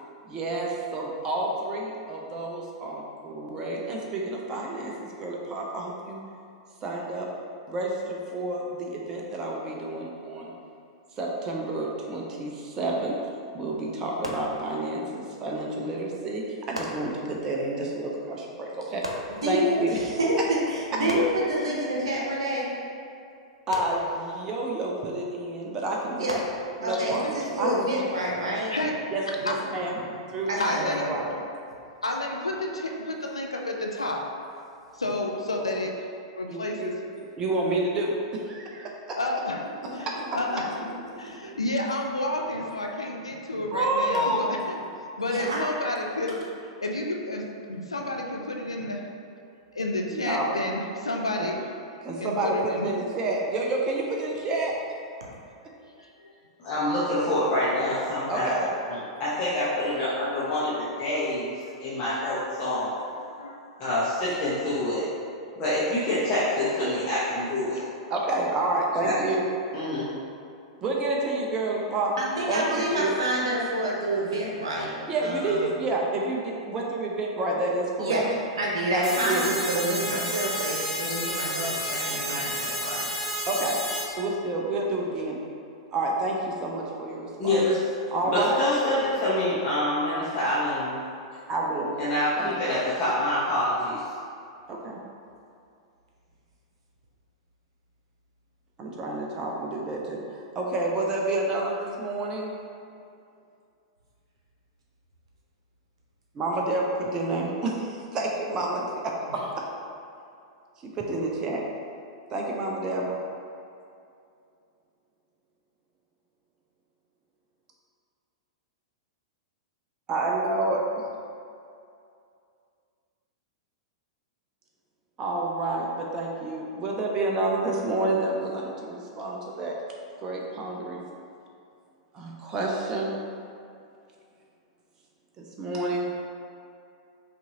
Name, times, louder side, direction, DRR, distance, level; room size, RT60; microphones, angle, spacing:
voice 1, 0.2-6.2 6.8-7.3 7.7-10.5 11.2-13.2 13.5-19.0 19.5-20.0 23.7-26.3 26.8-27.3 27.6-27.8 29.1-30.0 30.3-31.2 35.6-35.7 36.5-39.2 39.8-40.1 43.7-44.5 50.1-50.6 52.0-52.6 52.8-54.7 55.6-55.7 58.3-58.7 68.1-69.5 70.8-72.1 72.5-73.1 75.1-78.2 78.9-79.5 83.5-83.8 84.2-85.4 85.9-87.6 88.1-88.6 91.5-91.9 92.4-92.5 94.7-95.0 98.8-102.5 106.3-109.6 110.8-111.6 112.3-113.2 120.1-120.8 125.2-129.8 130.2-131.0 132.1-133.2 135.4-136.1, right 2 dB, 25° right, -2 dB, 0.5 m, -29 dB
sound 1, 14.2-15.2 16.7-17.6 19.0-19.9 21.1-22.0 23.7-24.6 26.3-27.2, equal, 90° right, 0.4 m, -38 dB
voice 2, 19.4-22.7 26.1-26.4 26.8-28.7 30.5-31.3 39.8-39.9 45.2-45.6 72.2-74.9 75.2-75.6 78.0-78.2 78.6-83.0, right 1 dB, 65° right, -3 dB, 0.8 m, -28 dB
voice 3, 30.6-31.2 32.0-34.2 35.0-35.9 36.4-36.9 39.1-39.6 39.9-40.1 40.3-40.7 41.2-44.8 45.2-46.4 46.8-49.0 49.7-51.6 52.2-52.9 56.0-56.3 61.6-61.9 63.3-63.7, left 1 dB, 80° left, 1 dB, 0.4 m, -30 dB
voice 4, 56.6-58.5 58.9-61.5 61.8-62.9 63.8-65.1 65.6-67.8 69.0-69.2 69.7-70.1 87.4-87.8 88.2-91.0 91.3-91.4 92.0-94.0, left 1 dB, 35° left, -10 dB, 0.8 m, -26 dB
sound 2, 79.0-84.0, equal, ahead, 1.0 m, -31 dB
5.4 x 2.6 x 2.7 m, 2.5 s
figure-of-eight pair, 100°, 3 cm